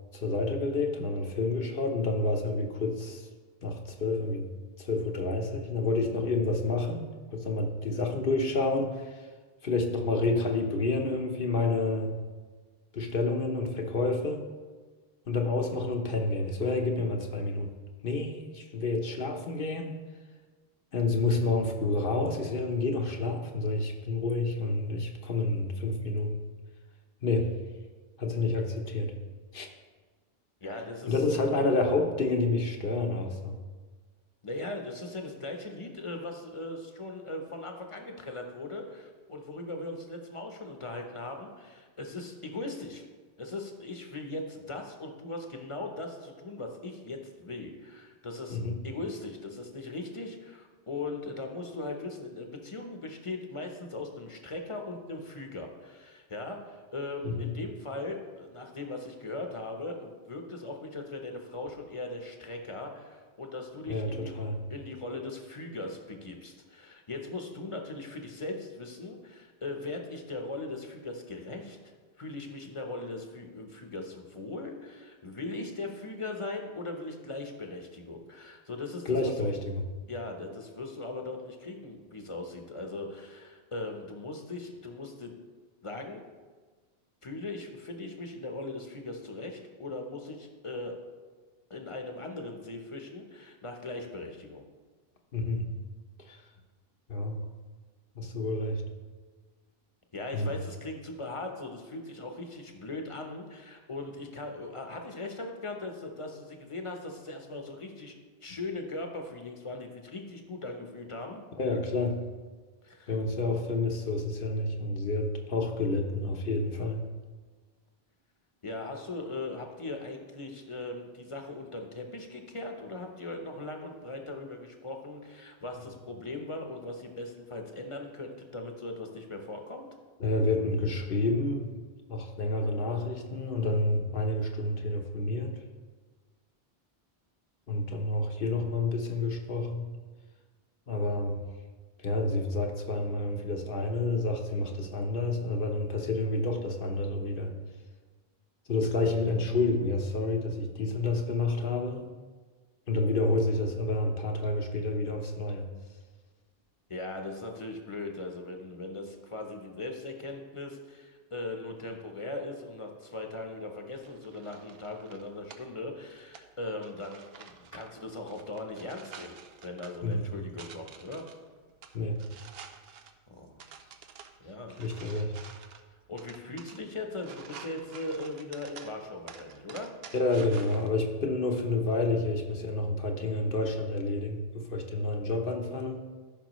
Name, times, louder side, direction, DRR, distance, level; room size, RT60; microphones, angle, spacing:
voice 1, 0.1-3.3 3.6-4.5 4.8-9.3 9.6-12.1 12.9-14.4 15.3-17.7 18.0-20.0 20.9-26.4 27.2-27.5 28.2-29.1 29.5-29.7 31.1-33.6 48.5-48.7 57.2-57.5 63.9-64.6 79.0-79.8 95.3-95.7 96.3-96.4 97.1-97.4 98.1-98.8 100.3-100.5 111.6-112.2 113.1-117.0 130.2-131.7 132.1-135.6 137.7-139.9 140.9-141.4 142.0-147.5 148.7-152.1 152.9-155.7 170.0-170.3 171.9-172.2 174.8-175.3 180.1-186.0, left 2 dB, 60° left, 3 dB, 1.1 m, -29 dB
voice 2, 30.6-31.2 34.4-43.0 43.4-48.6 48.8-64.4 64.7-71.8 72.2-79.3 80.1-85.3 85.8-86.2 87.2-91.0 91.7-94.6 100.1-108.1 108.4-111.4 112.8-113.1 118.6-129.9 156.9-169.3 169.6-171.2 173.3-173.6 174.4-174.7 176.1-179.9, left 2 dB, 35° left, 3 dB, 0.9 m, -39 dB
sound 1, 163.9-180.9, right 6 dB, 75° right, 0.9 m, -51 dB
13.5 x 5.8 x 3.1 m, 1.4 s
omnidirectional pair, 1.0 m